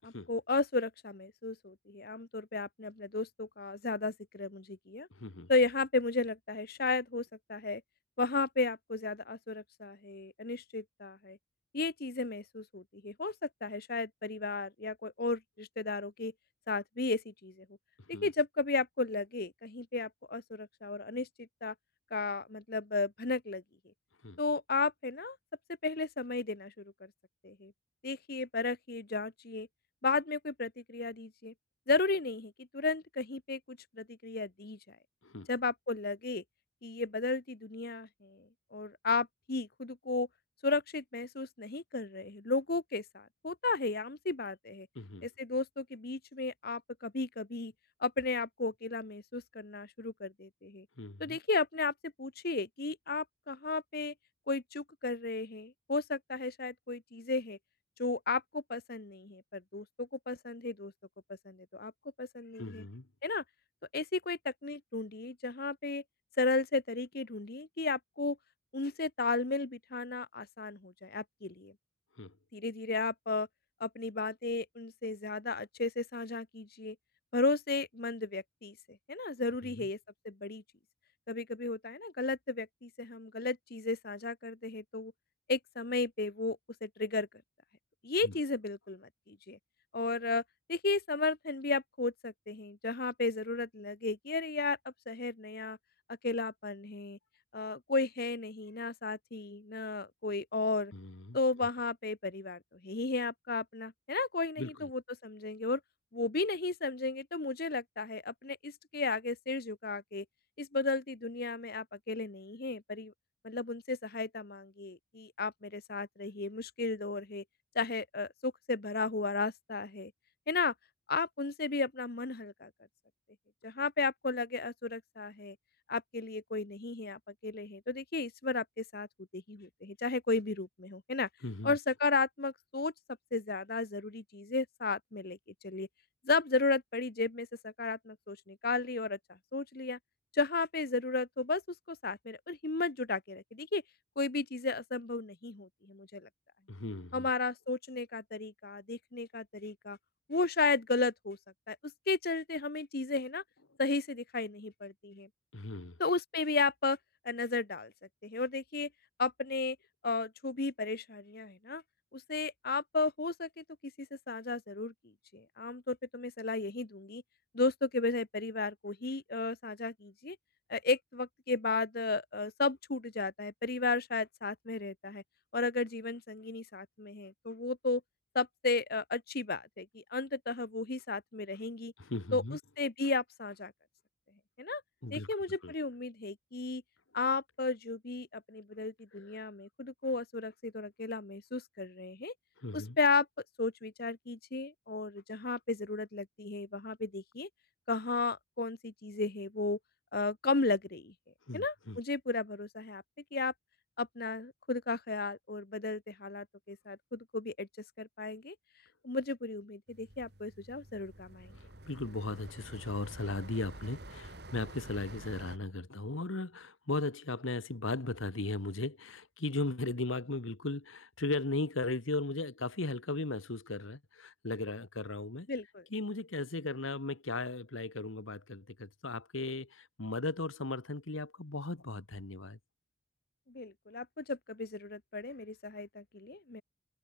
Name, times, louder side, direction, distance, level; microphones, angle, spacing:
voice 1, 0.0-5.1 5.5-7.8 8.2-11.4 11.7-13.3 13.6-16.3 16.7-17.7 18.2-21.7 22.1-23.6 24.4-25.4 25.8-26.9 27.4-27.7 28.0-29.7 30.0-31.5 31.9-35.0 35.5-36.4 36.8-38.4 38.7-40.3 40.6-44.9 45.2-47.7 48.0-50.9 51.2-54.1 54.5-57.6 58.0-60.9 61.4-61.9 62.2-62.8 63.2-63.4 63.9-66.0 66.4-68.4 68.7-71.7 72.5-73.5 73.8-76.9 77.3-78.7 79.1-80.0 80.2-80.6 81.3-85.1 85.5-87.3 88.0-89.6 89.9-90.4 90.7-95.8 96.2-97.2 97.5-100.9 101.3-105.8 106.1-110.2 110.6-113.1 113.4-117.4 117.7-120.1 120.5-120.7 121.1-122.7 123.6-125.6 125.9-129.1 129.3-131.3 131.6-132.9 133.3-135.4 135.6-135.9 136.2-139.2 139.5-140.0 140.3-141.6 141.9-143.8 144.2-146.3 147.1-150.0 150.3-151.4 151.7-151.8 152.1-153.4 153.8-155.3 156.0-157.0 157.2-157.9 158.2-158.9 159.2-159.8 160.0-161.8 162.1-163.6 164.3-164.9 165.3-167.2 167.5-170.4 170.7-175.2 175.5-178.0 178.3-181.9 182.3-183.7 184.6-184.8 185.1-186.8 187.1-192.3 192.7-193.3 193.6-197.5 197.9-199.8 200.1-201.1 201.5-203.0 203.3-203.5 204.0-207.7 208.0-208.5 209.0-211.5 225.5-225.8 233.5-236.6, left 3 dB, 50° left, 1.1 m, -34 dB
voice 2, 5.1-5.5 18.1-18.3 24.2-24.4 35.2-35.5 44.9-45.3 51.0-51.4 62.6-63.1 72.2-72.3 79.6-79.9 88.2-88.3 100.9-101.4 104.6-104.9 131.4-131.7 146.7-147.3 155.5-156.0 182.0-182.6 185.0-185.3 185.6-185.7 189.2-189.3 192.6-193.0 201.5-202.0 211.8-225.5 225.9-232.6, left 2 dB, 80° left, 1.5 m, -37 dB
sound 1, 209.9-215.6, right 1 dB, 55° right, 4.0 m, -49 dB
head